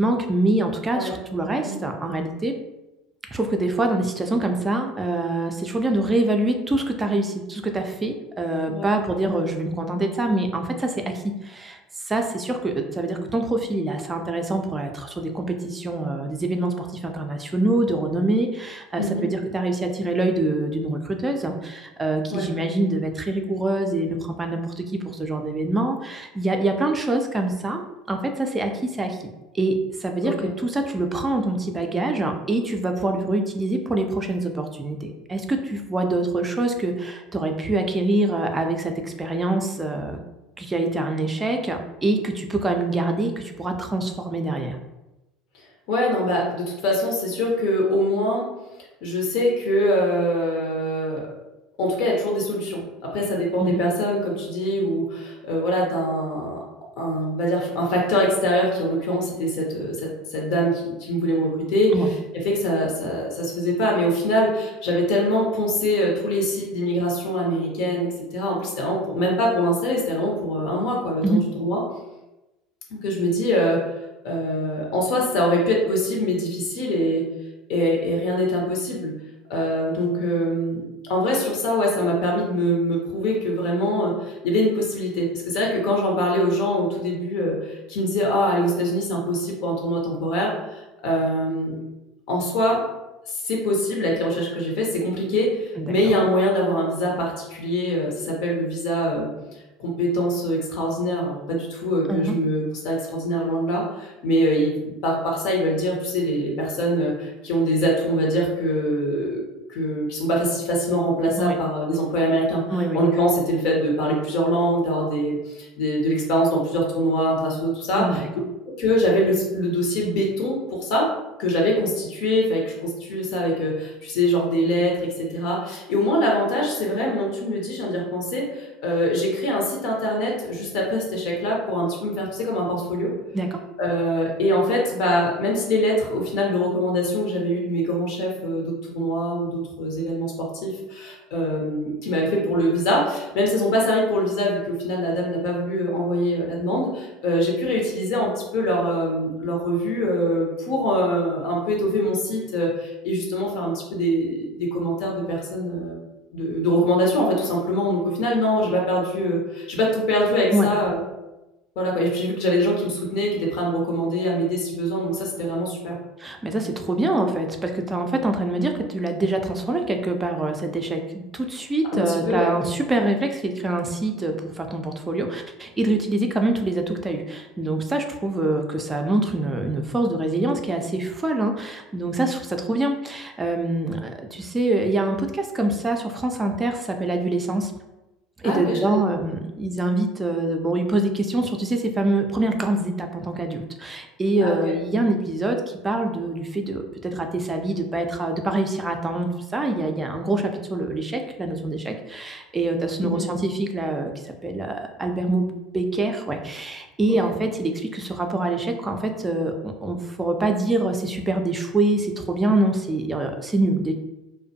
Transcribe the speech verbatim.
manque, mais en tout cas, sur tout le reste, en réalité, je trouve que des fois, dans des situations comme ça, euh, c'est toujours bien de réévaluer tout ce que tu as réussi, tout ce que tu as fait, euh, ouais. Pas pour dire euh, je vais me contenter de ça, mais en fait, ça, c'est acquis. Ça, c'est sûr que ça veut dire que ton profil il est assez intéressant pour être sur des compétitions, euh, des événements sportifs internationaux, de renommée. Euh, ça veut dire que tu as réussi à attirer l'œil de- d'une recruteuse euh, qui, Ouais. j'imagine, devait être très rigoureuse et ne prend pas n'importe qui pour ce genre d'événement. Il y a, il y a plein de choses comme ça. En fait, ça, c'est acquis, c'est acquis. Et ça veut dire que Ok. tout ça, tu le prends dans ton petit bagage et tu vas pouvoir le réutiliser pour les prochaines opportunités. Est-ce que tu vois d'autres choses que tu aurais pu acquérir euh, avec cette expérience euh, qui a été un échec et que tu peux quand même garder, que tu pourras transformer derrière? Ouais, non, bah, de toute façon, c'est sûr que au moins, je sais que, euh, en tout cas, il y a toujours des solutions. Après, ça dépend des Mhm. personnes, comme tu dis, ou euh, voilà, t'as un, un, on va dire, un facteur extérieur qui, en l'occurrence, c'était cette, cette, cette dame qui, qui voulait me recruter, Ouais. et fait que ça, ça, ça se faisait pas. Mais au final, j'avais tellement poncé euh, tous les sites d'immigration américaine, et cetera. En plus, c'était vraiment pour, même pas pour m'installer, c'était vraiment pour euh, un mois, quoi, le temps du Mhm. tournoi, que je me dis, euh, euh, en soi, ça aurait pu être possible, mais difficile, et, et, et rien n'est impossible. Euh, donc, euh, en vrai, sur ça, ouais, ça m'a permis de me, me prouver que vraiment, euh, il y avait une possibilité. Parce que c'est vrai que quand j'en parlais aux gens au tout début, euh, qui me disaient, ah, aller aux États-Unis, c'est impossible pour un tournoi temporaire. euh, En soi, c'est possible avec les recherches que j'ai faites, c'est compliqué, mais il y a D'accord. un moyen d'avoir un visa particulier, euh, ça s'appelle le visa euh, compétences extraordinaires. Alors, pas du tout euh, que je Mhm. me considère extraordinaire, loin de là, mais euh, ils- par, par ça, ils veulent dire, tu sais, les, les personnes euh, qui ont des atouts, on va dire, que, que, qui sont pas faci- facilement remplaçables Oui, par euh, des employés américains. oui, En oui. l'occurrence, c'était le fait de parler plusieurs langues, d'avoir des, des- de l'expérience dans plusieurs tournois internationaux, tout ça, D'accord. que j'avais le, le dossier béton pour ça, que j'avais constitué, il fallait que je constitue ça avec, euh, tu sais, genre des lettres, et cetera. Et au moins, l'avantage, c'est vrai, maintenant que tu me le dis, je viens d'y repenser, euh, j'ai créé un site internet juste après cet échec-là pour un petit peu me faire, tu sais, comme un portfolio. D'accord. Euh, et en fait, bah, même si les lettres, au final, de recommandations que j'avais eues de mes grands chefs euh, d'autres tournois ou d'autres événements sportifs euh, qui m'avaient fait pour le visa, même si elles n'ont pas servi pour le visa, vu qu'au final, la dame n'a pas voulu euh, envoyer euh, la demande, euh, j'ai pu réutiliser un petit peu leur, euh, leur revue euh, pour euh, un peu étoffer mon site euh, et justement faire un petit peu des, des commentaires de personnes. euh, de, de recommandations en fait tout simplement, donc au final non, j'ai pas perdu euh, j'ai pas tout perdu avec Ouais. ça. Voilà quoi, et puis j'ai vu que j'avais des gens qui me soutenaient, qui étaient prêts à me recommander, à m'aider si besoin, donc ça, c'était vraiment super. Mais ça, c'est trop bien en fait, parce que tu es en fait en train de me dire que tu l'as déjà transformé quelque part, heu, cet échec. Tout de suite, Un petit heu, tu peu, ouais. as un super réflexe qui est de créer un site, pour faire ton portfolio et de réutiliser quand même tous les atouts que tu as eus. Donc ça, je trouve, heu, que ça montre une, une force de résilience qui est assez folle, hein. Donc ça, je trouve ça trop bien. Hem, tu sais, il y a un podcast comme ça sur France Inter, ça s'appelle Adolescence. Et Ah OK, je connais dedans, pas. hem, ils invitent, heu, bon, ils posent des questions sur, tu sais, ces fameux premières grandes étapes en tant qu'adulte. Et heu, Ah OK. il y a un épisode qui parle de du fait de peut-être rater sa vie, de pas être de pas réussir à attendre, tout ça. Il y a il y a un gros chapitre sur le l'échec, la notion d'échec. Et heu, tu as ce Mmh mh. neuroscientifique là, heu, qui s'appelle, heu, Albert Moukheiber, ouais. Et en Ouais. fait, il explique que ce rapport à l'échec, qu'en fait, heu, on on faut pas dire: «C'est super d'échouer, c'est trop bien», non, c'est, heu, c'est nul.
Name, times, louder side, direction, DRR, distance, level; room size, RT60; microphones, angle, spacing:
voice 1, 0.0-2.5 3.3-11.8 12.1-29.2 29.5-40.2 40.6-44.8 53.6-53.8 61.9-62.1 71.2-71.4 95.8-96.1 102.1-102.4 111.4-111.6 112.7-113.0 118.0-118.3 133.3-133.6 160.5-160.7 166.2-187.7 188.4-213.9, right 2 dB, 20° right, 4 dB, 0.4 m, -25 dB
voice 2, 19.0-19.3 22.3-22.5 30.2-30.5 45.9-48.5 49.0-51.2 51.8-52.9 53.1-56.6 57.0-61.9 62.4-68.1 68.3-71.8 72.9-73.8 74.2-77.2 77.7-79.1 79.5-80.8 81.1-91.8 92.3-92.8 93.3-99.3 99.8-109.4 109.7-112.6 112.9-118.2 118.7-121.1 121.4-133.1 133.8-156.0 156.3-161.0 161.8-166.0 171.9-172.6 188.4-189.0 194.4-194.6 203.0-203.2 207.2-207.3, equal, 60° left, -1 dB, 0.7 m, -23 dB
2.4 x 2.2 x 2.6 m, 0.99 s
figure-of-eight pair, 65°, 0 cm